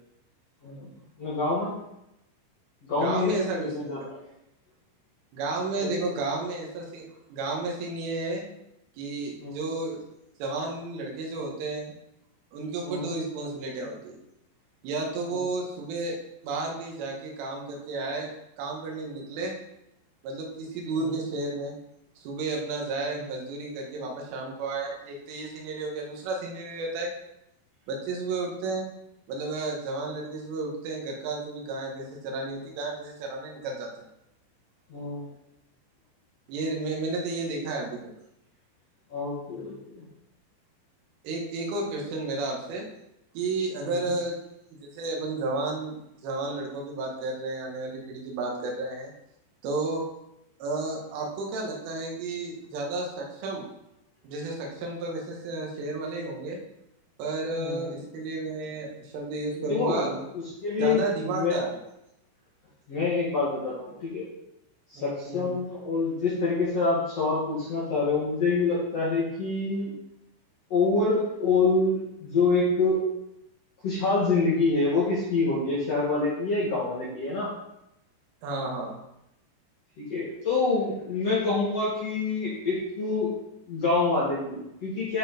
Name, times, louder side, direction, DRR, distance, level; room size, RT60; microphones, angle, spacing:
voice 1, 1.2-1.7 2.9-4.2 5.8-6.0 9.4-9.5 12.8-13.1 15.3-15.4 21.0-21.1 34.9-35.2 39.1-40.0 44.0-44.2 57.6-57.8 59.6-61.6 62.9-64.3 64.9-69.9 70.7-73.0 73.8-77.5 80.0-83.3 83.7-85.2, left 3 dB, 50° left, -7 dB, 2.1 m, -26 dB
voice 2, 2.9-3.7 5.3-8.5 9.0-10.0 10.4-11.9 12.5-14.2 14.8-16.2 16.4-18.3 18.6-19.6 20.2-21.8 22.2-27.1 27.9-28.9 29.3-34.1 36.5-38.1 41.2-42.9 43.4-44.4 44.8-49.1 49.6-50.0 50.6-53.7 54.2-56.6 57.2-60.1 60.8-61.7 65.0-65.6 78.4-79.0, right 3 dB, 85° right, 0 dB, 4.1 m, -32 dB
13.0 x 4.5 x 4.3 m, 0.84 s
omnidirectional pair, 5.5 m